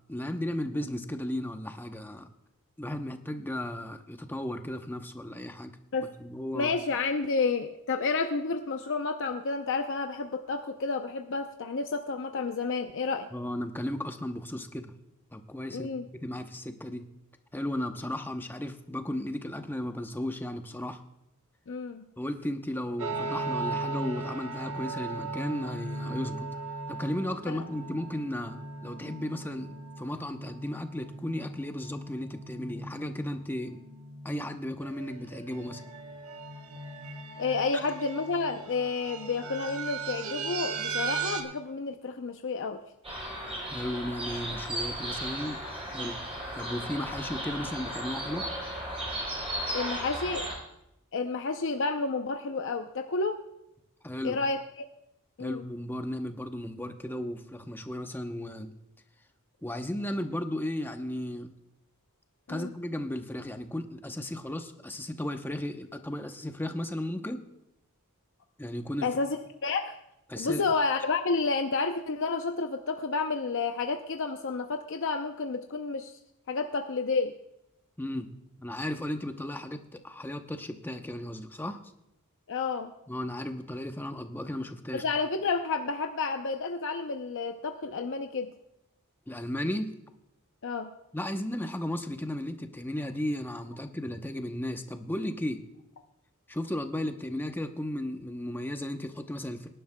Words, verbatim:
الايام دي نعمل بيزنس كده لينا ولا حاجة؟ الواحد محتاج يتطور كده في نفسه ولا اي حاجة، بس بس هو. ماشي عندي. طب ايه رايك في فكره مشروع مطعم وكده؟ انت عارف انا بحب الطبخ وكده وبحب افتح، نفسي افتح مطعم من زمان. ايه رايك؟ اه انا مكلمك اصلا بخصوص كده. طب كويس انت امم جيتي معايا في السكة دي. حلو، انا بصراحة مش عارف باكل من ايدك الاكل ما بنساهوش يعني بصراحة. امم فقلت انت لو فتحنا ولا حاجة واتعمل دعاية كويسة للمكان هي... هيظبط. طب كلميني اكتر، مثلا انت ممكن آه، لو تحبي مثلا في مطعم تقدمي اكل، تكوني اكل ايه بالظبط من اللي انت بتعمليه؟ حاجة كده انت اي حد بياكلها منك بتعجبه مثلا. إيه اي حد مثلا إيه بياكلها مني وتعجبه؟ بصراحه بيحب مني الفراخ المشويه قوي. حلو، نعمل مشويات مثلا. حلو. طب وفي محاشي وكده مثلا بتعملها حلو؟ المحاشي المحاشي بعمله ممبار حلو قوي، تاكله؟ ايه حلو. رايك فيه؟ حلو، امم ممبار نعمل برضو ممبار كده وفراخ مشوية مثلا و... وعايزين نعمل برضو ايه يعني، كذا حاجة جنب الفراخ يعني، يكون الأساسي خلاص أساسي طبق الفراخ. الطبق الأساسي فراخ مثلا ممكن، يعني يكون الفراخ اساسي الفراخ. بص هو أساسي. انا بعمل، انت عارف ان انا شاطره في الطبخ، بعمل حاجات كده مصنفات كده ممكن بتكون مش حاجات تقليديه. امم أنا عارف، قال أنت بتطلعي حاجات عليها التاتش بتاعك يعني، قصدك صح؟ اه أه أنا عارف بتطلعي لي فعلا أطباق كده ما بس شفتهاش. على فكره بحب بحب بدات اتعلم الطبخ الالماني كده. الألماني. اه لا عايزين نعمل حاجة مصري كده من اللي أنت بتعمليها دي، أنا متأكد إنها هتعجب الناس. طب بقول لك إيه، شفت الأطباق اللي بتعمليها كده تكون من من مميزة، إن أنت تحطي مثلا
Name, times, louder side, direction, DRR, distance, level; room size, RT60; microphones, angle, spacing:
voice 1, 0.1-2.3 2.8-5.7 6.2-6.7 13.3-14.9 15.3-17.1 17.5-21.0 22.2-26.5 26.9-33.8 34.2-35.8 43.7-45.6 45.9-46.2 46.5-48.5 54.0-54.4 55.4-58.7 59.6-61.5 62.5-67.4 68.6-69.1 70.3-70.6 78.0-78.3 78.6-81.8 83.1-85.0 89.3-90.0 91.1-95.6 96.5-99.7, left 1 dB, 10° left, 6 dB, 0.8 m, -35 dB
voice 2, 6.5-13.3 15.7-16.1 21.7-22.1 27.5-27.6 37.4-42.8 49.7-50.5 51.1-53.4 54.2-54.9 55.4-55.6 62.5-62.7 69.0-70.0 70.4-76.2 76.5-77.3 82.5-82.9 84.9-88.5 90.6-90.9, left 4 dB, 60° left, 6 dB, 0.6 m, -30 dB
sound 1, 23.0-41.4, right 3 dB, 75° right, 1.2 m, -37 dB
sound 2, 43.0-50.5, right 1 dB, 25° right, 5.2 m, -35 dB
23.5 x 11.0 x 2.2 m, 0.84 s
head